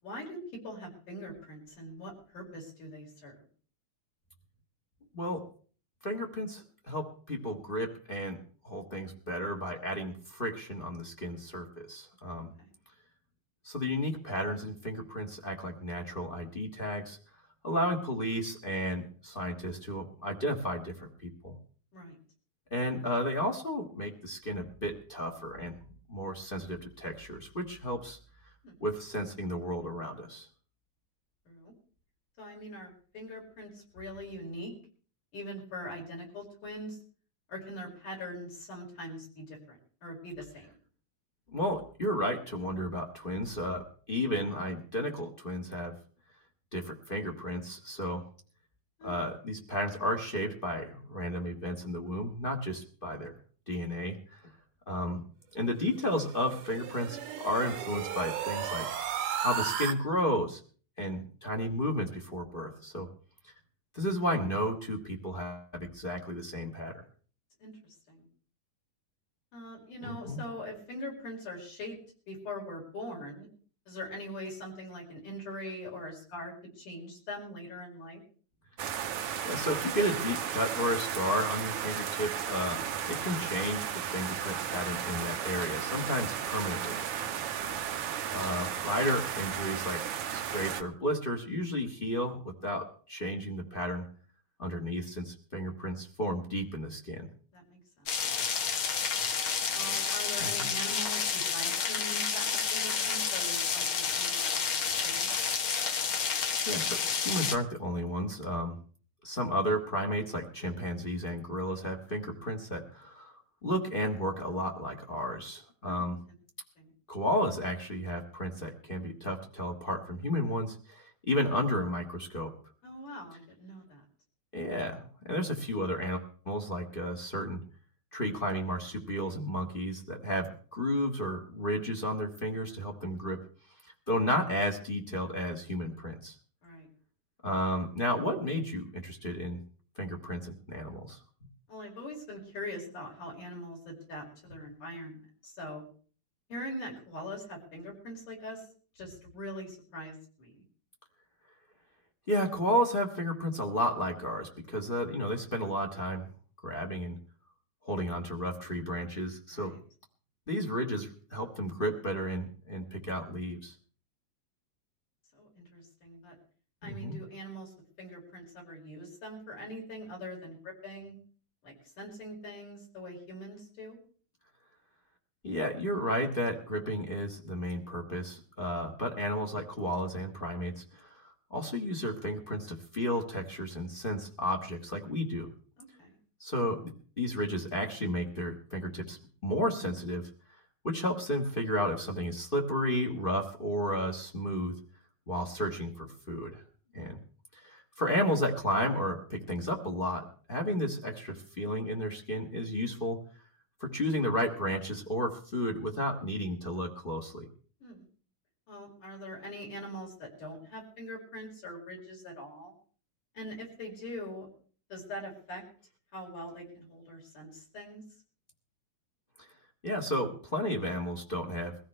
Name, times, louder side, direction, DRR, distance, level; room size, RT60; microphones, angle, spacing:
voice 1, 0.0-3.4 12.6-12.7 21.9-22.2 28.6-28.7 31.5-31.7 32.4-34.7 35.3-37.0 37.5-40.7 49.0-49.1 67.6-67.7 68.1-68.3 69.5-72.0 72.3-73.5 73.9-78.2 87.1-87.8 97.5-98.1 99.7-105.3 115.8-116.1 116.8-116.9 122.8-124.0 136.6-136.9 141.7-145.8 146.5-148.7 149.0-150.6 159.5-159.8 165.3-166.4 166.8-171.2 171.6-174.0 185.8-186.1 207.8-208.1 208.7-212.7 213.3-214.5 214.9-215.6 216.1-218.0, left 1 dB, 75° left, -2 dB, 6.4 m, -43 dB
voice 2, 6.0-8.4 8.6-12.5 13.6-17.2 17.6-21.5 22.7-28.2 28.8-30.5 41.5-45.9 46.7-48.2 49.0-53.4 53.7-54.5 54.9-55.2 55.5-58.9 59.4-60.6 61.0-63.1 63.9-67.0 70.0-70.4 79.4-87.0 88.3-90.0 90.3-94.1 94.6-97.3 100.4-100.7 106.7-108.8 109.2-116.2 117.1-122.5 124.5-127.6 128.1-133.4 134.1-136.3 137.4-139.6 140.0-141.2 152.3-156.3 156.6-157.2 157.8-159.7 160.5-163.7 166.8-167.2 175.4-185.5 186.4-186.8 187.2-190.3 190.8-194.7 195.3-196.6 196.9-197.2 197.6-203.2 203.8-207.5 219.4-219.5 219.8-221.7, equal, 30° left, 2 dB, 0.9 m, -33 dB
sound 1, 56.0-59.9, right 9 dB, 85° right, 3.1 m, -35 dB
sound 2, 78.8-90.8, right 9 dB, 70° right, 1.5 m, -34 dB
sound 3, 98.1-107.5, left 6 dB, 60° left, 1.5 m, -30 dB
22.5 x 15.5 x 3.3 m, 0.42 s
omnidirectional pair, 3.6 m